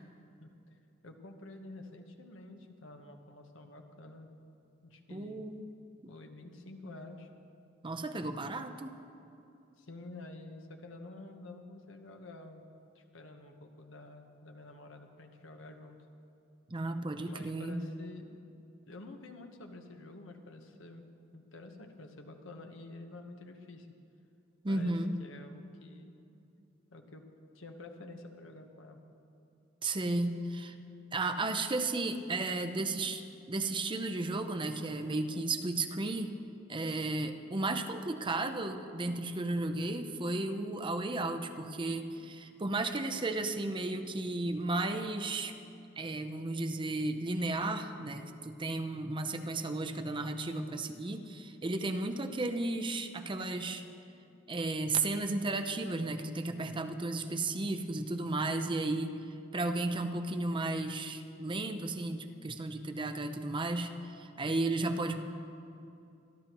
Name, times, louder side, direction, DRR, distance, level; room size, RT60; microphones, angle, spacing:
voice 1, 1.0-4.3 4.8-5.4 6.1-7.3 9.8-12.7 12.9-16.0 17.2-18.4 18.9-21.0 21.3-23.9 24.7-24.9 25.2-26.1 26.9-27.2 27.5-29.0, left 2 dB, 80° left, 4 dB, 1.1 m, -49 dB
voice 2, 5.1-5.7 6.0-6.1 7.8-9.0 16.7-17.9 24.6-25.2 29.8-30.7 31.1-36.3 36.7-45.6 46.0-53.8 54.5-59.2 59.5-65.2, right 2 dB, 25° right, 7 dB, 0.7 m, -34 dB
25.5 x 12.0 x 3.0 m, 2.6 s
head